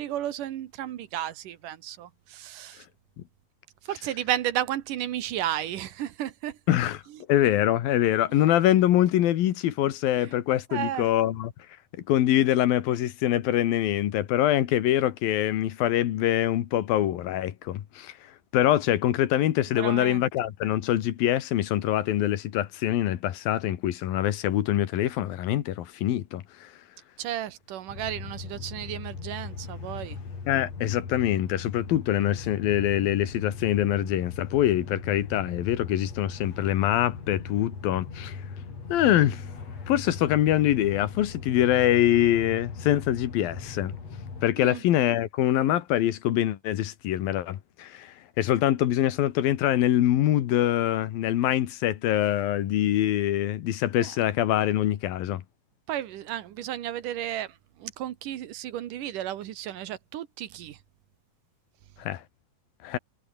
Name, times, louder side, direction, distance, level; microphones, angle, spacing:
voice 1, 0.0-2.9 3.8-6.6 7.1-7.2 8.3-8.4 10.2-10.3 10.7-11.1 19.7-20.2 27.2-30.2 44.6-44.8 54.0-54.2 55.9-60.8, right 12 dB, 70° right, 2.7 m, -33 dB
voice 2, 6.7-7.0 7.3-11.5 12.1-18.1 18.5-26.7 30.5-38.4 38.9-39.4 39.9-43.9 44.4-55.4 62.0-62.2 62.8-63.0, left 12 dB, 85° left, 3.2 m, -24 dB
sound 1, 27.9-44.4, left 5 dB, 45° left, 5.4 m, -39 dB
omnidirectional pair, 4.1 m